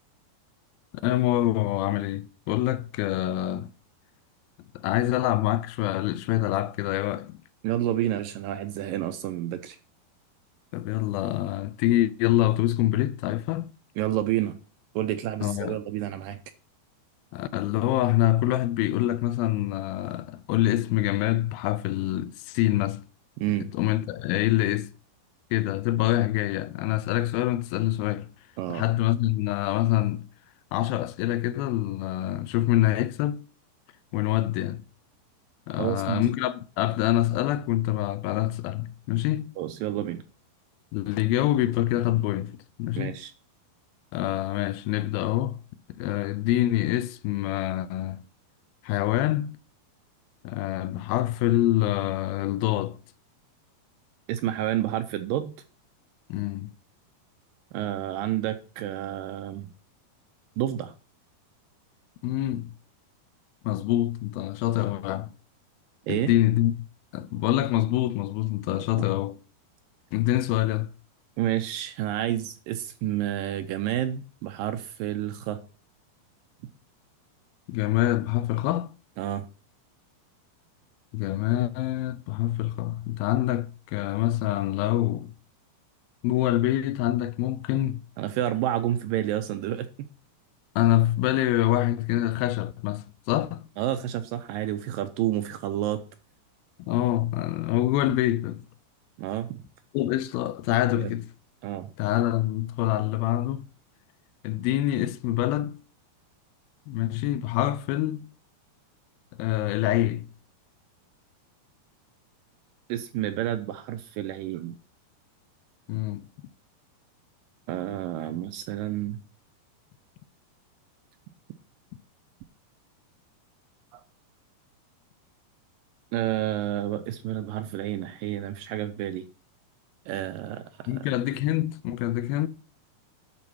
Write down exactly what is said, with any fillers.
انا مو عامل ايه بقول لك آه، عايز العب معاك شويه شويه العاب كده ايه رأيك؟ يلا بينا عشان واحد زهقان اصلا من بدري. طب يلا تيجي، يلا اتوبيس كومبليت عارفها. يلا بينا. قول لي تلعب ازاي، اه. يلا بينا انا معاك. اللي هو احنا كل واحد بيقول لك مثلا آه، قول لي اسم جماد بحرف السين مثلا. امم تقوم انت قايل لي اسم كده، هتبقى رايح جاي يعني. انا اسالك سؤال وانت تسالني سؤال اه. لحد مثلا آه، مثلا عشر اسئله كده، ال- آه، نشوف مين هيكسب ونودي يعني. خلاص آه، ماشي. ممكن أب- ابدا انا اسالك وانت بعد- بعدها تسالني، ماشي. خلاص يلا بينا. اللي يجاوب يبقى كده خد بوينت، ماشي. ماشي. آه ماشي، نبدأ أهو. آه، اديني اسم آه حيوان آه بحرف ال- آه، الضاد. اسم حيوان بحرف الضاد. مم. آه عندك آه ضفدع. مم. مظبوط، انت شاطر أوي يعني. ايه. اديني اديني بقول لك مظبوط مظبوط، انت شاطر أهو. اديني سؤال يلا. ماشي، انا عايز اسم آه، جماد بحرف الخ. جماد بحرف الخاء. اه. جماد بحرف الخاء، انت عندك آه، مثلا لو جوه البيت عندك ممكن. انا في اربعة جم في بالي اصلا دلوقتي. انا في بالي واحد كده، خشب مثلا، صح؟ اه خشب صح عادي، وفي خرطوم وفي خلاط. اه، هو جوه البيت بس. اه. طب قشطة، تعادل كده. اه. تعالى ندخل على اللي بعده. اديني اسم بلد ماشي بحرف ال- آه العين. اسم بلد بحرف العين. مم. آه مثلا. آه اسم بلد بحرف العين الحين أنا مفيش حاجة في بالي. آه. ممكن اديك هنت ممكن اديك هنت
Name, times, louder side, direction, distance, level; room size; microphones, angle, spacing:
voice 1, 1.0-3.7 4.7-7.4 10.7-13.7 15.4-15.8 17.3-23.0 23.6-24.9 25.5-28.3 28.7-30.3 30.7-33.4 34.1-34.8 35.7-39.5 40.9-43.2 44.1-45.6 46.0-48.2 48.8-49.6 50.4-53.0 56.3-56.7 62.2-62.7 63.6-65.3 66.1-66.7 67.1-69.4 70.1-70.9 77.7-78.9 81.1-85.3 86.2-88.0 90.8-93.6 96.8-98.6 99.9-101.3 102.0-103.7 104.4-105.8 106.9-108.3 109.4-110.3 115.9-116.3 130.9-132.5, left 14 dB, 80° left, 2.2 m, -25 dB
voice 2, 7.6-9.8 14.0-14.6 15.0-16.4 23.4-23.7 28.6-28.9 35.8-36.2 39.6-40.2 43.0-43.3 54.3-55.5 57.7-59.7 60.6-60.9 66.1-66.3 69.0-69.1 71.4-75.6 79.2-79.5 88.2-89.9 93.8-96.0 99.2-99.6 101.0-101.1 101.6-101.9 112.9-114.8 117.7-119.2 123.9-124.0 126.1-129.3 130.1-130.6 130.9-131.0, right 12 dB, 85° right, 2.0 m, -29 dB
11.0 x 4.2 x 6.2 m
omnidirectional pair, 4.6 m